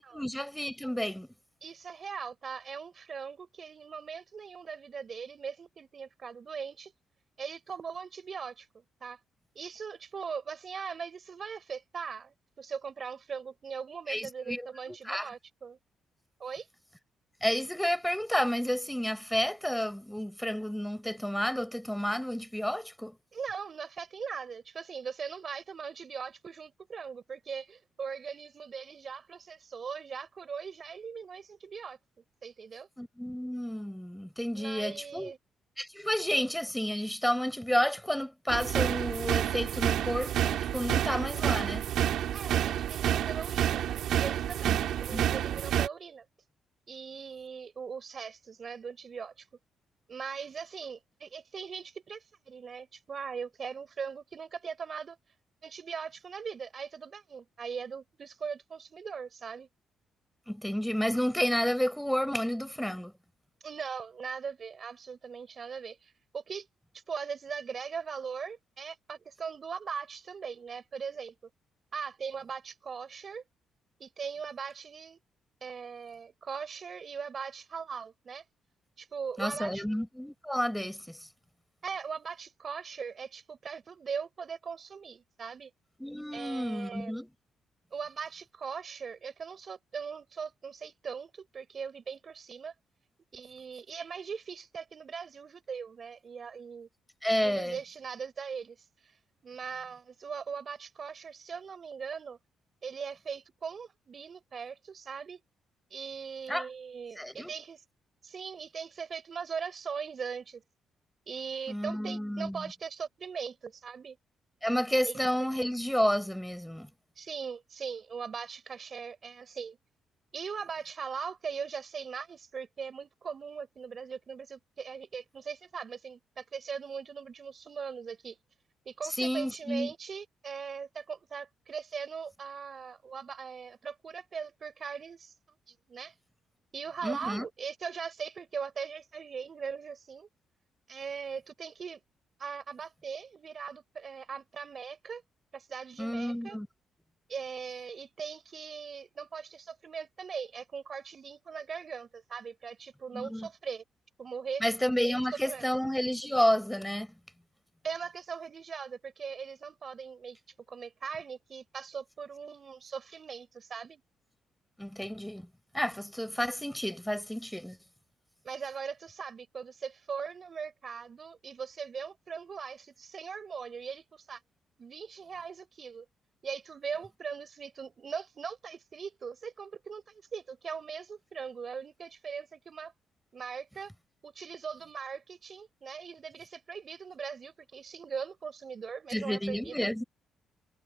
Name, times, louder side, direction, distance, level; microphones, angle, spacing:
voice 1, 0.1-1.3 14.1-15.3 17.4-23.1 33.0-35.3 35.8-41.9 44.6-44.8 45.1-45.2 60.5-63.1 79.4-81.3 86.0-87.3 97.2-97.8 106.5-106.7 107.2-107.5 111.7-112.6 114.6-116.9 129.2-129.9 137.0-137.5 146.0-146.7 153.1-153.5 154.6-157.1 164.8-165.5 165.7-167.8 189.1-190.0, equal, 5° left, 4.4 m, -31 dB
voice 2, 1.6-6.9 7.4-9.2 9.5-15.8 16.4-16.7 23.3-32.0 32.4-32.9 34.6-35.4 42.3-46.2 46.9-49.5 50.1-55.2 55.6-59.7 63.6-66.7 67.1-71.3 71.9-73.4 74.0-75.2 75.6-78.4 79.0-79.9 81.8-85.7 86.3-87.1 87.9-92.7 93.3-96.9 97.4-98.8 99.0-99.1 99.4-102.4 102.8-105.4 105.9-107.8 108.2-110.6 111.3-114.2 115.0-115.2 117.2-119.8 120.3-128.4 128.8-136.1 136.7-140.3 140.9-142.0 142.4-145.2 145.5-146.6 147.3-153.8 154.2-154.6 155.0-155.2 155.5-155.6 157.8-160.4 160.7-164.0 168.4-174.4 174.8-176.1 176.4-182.9 183.3-183.9 184.2-189.9, right 6 dB, 45° right, 6.1 m, -40 dB
sound 1, 38.5-45.9, right 11 dB, 75° right, 2.6 m, -29 dB
cardioid pair, 90°, 0 cm